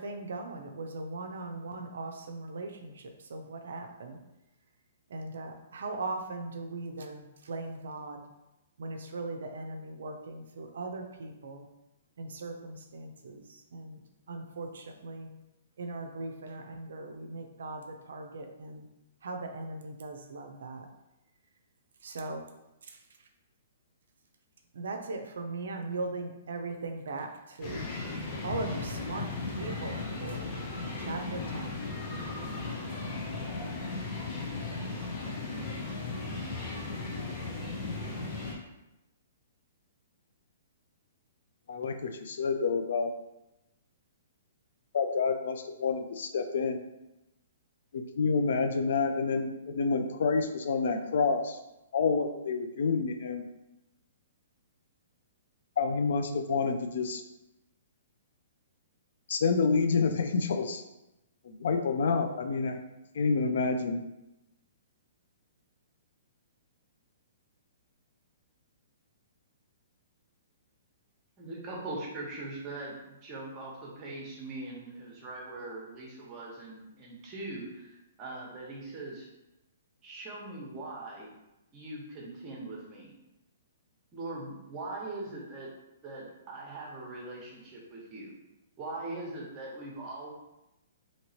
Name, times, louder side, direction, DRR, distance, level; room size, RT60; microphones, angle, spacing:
voice 1, 0.0-4.2 5.1-8.2 8.8-11.7 12.2-14.0 14.3-15.3 15.8-18.8 19.2-20.9 22.0-22.4 22.8-23.0 24.7-27.9 28.4-30.5 31.0-31.8, right 3 dB, 75° right, 4 dB, 0.4 m, -39 dB
sound 1, 27.6-38.5, left 3 dB, 35° left, 0.9 m, -36 dB
voice 2, 41.7-43.1 44.9-46.8 47.9-51.6 51.9-53.4 55.8-57.2 59.3-60.8 61.4-62.8 63.1-64.0, left 4 dB, 70° left, 6 dB, 0.4 m, -28 dB
voice 3, 71.4-79.3 80.0-81.3 81.7-83.1 84.1-85.7 86.0-88.3 88.8-90.3, right 2 dB, 25° right, -3 dB, 1.0 m, -41 dB
2.9 x 2.8 x 2.8 m, 0.94 s
hypercardioid pair, 140°, 0 cm